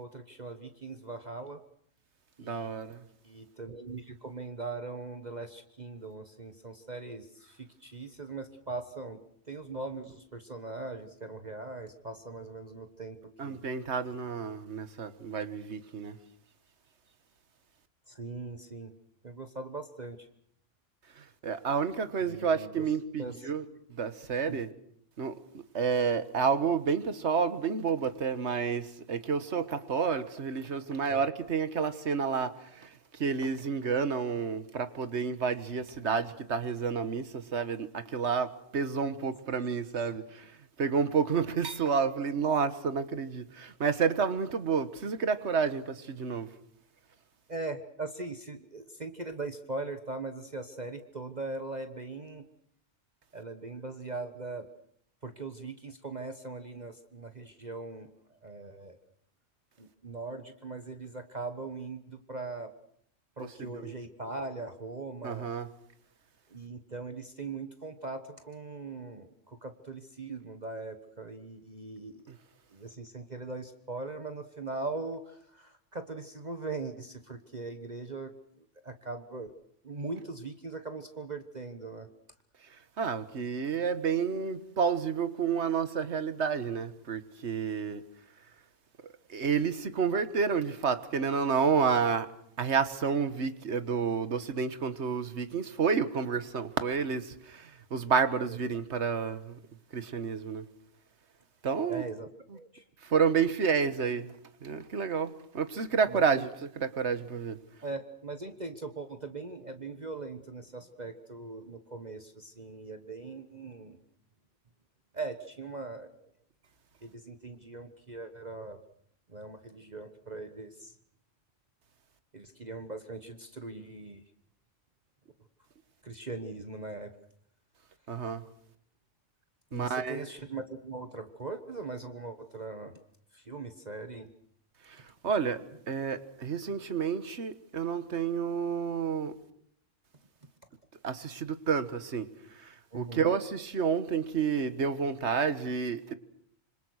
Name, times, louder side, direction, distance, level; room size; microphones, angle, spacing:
voice 1, 0.0-1.6 2.4-2.8 3.2-9.2 9.5-13.2 13.4-13.6 18.1-18.9 19.2-20.3 22.2-22.9 23.2-23.5 24.5-24.6 31.1-31.3 47.5-52.4 53.3-54.7 55.2-59.0 59.8-62.7 63.4-65.5 66.5-72.2 72.7-78.3 78.8-79.5 79.8-82.1 98.5-98.6 101.9-102.3 102.5-102.8 106.1-106.5 107.8-114.0 115.1-116.1 117.0-118.8 119.3-120.9 122.3-124.2 126.0-127.1 129.7-132.9 133.3-134.3 142.9-143.3, right 3 dB, 35° right, 1.4 m, -40 dB
voice 2, 2.4-3.0 13.4-16.2 21.1-24.7 25.2-46.5 63.4-63.9 65.2-65.7 72.3-72.4 82.7-88.0 89.3-92.3 92.6-99.6 99.9-100.6 101.6-102.0 103.0-104.4 104.6-106.5 106.8-107.6 128.1-128.4 129.7-130.2 134.8-139.3 141.0-146.1, right 6 dB, 60° right, 1.7 m, -30 dB
26.5 x 25.5 x 6.4 m
omnidirectional pair, 1.3 m